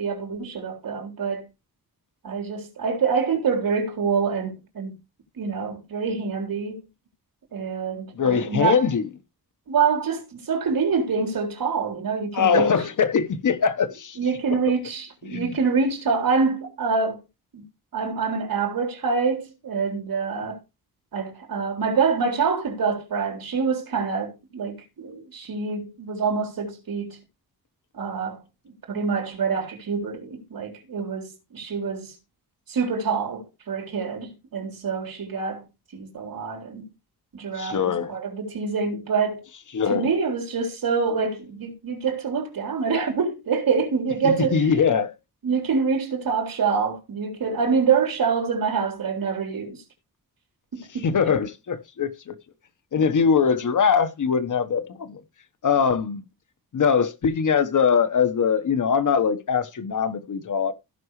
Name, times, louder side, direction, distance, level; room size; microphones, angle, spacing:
voice 1, 0.0-1.5 2.2-5.0 5.4-6.8 7.5-8.8 9.7-12.7 14.2-17.2 17.5-17.6 17.9-20.6 21.1-27.2 27.9-28.4 28.7-32.1 32.7-35.6 35.9-36.9 37.3-37.8 38.1-39.4 39.9-44.7 45.4-49.8 50.7-51.1, right 5 dB, 65° right, 3.8 m, -26 dB
voice 2, 8.2-9.1 12.3-14.2 15.2-15.5 37.5-38.1 39.7-40.1 44.2-45.1 51.0-52.4 52.9-55.2 55.6-56.3 56.7-60.7, left 6 dB, 55° left, 1.2 m, -22 dB
16.0 x 6.1 x 3.2 m
wide cardioid pair, 125°, 37 cm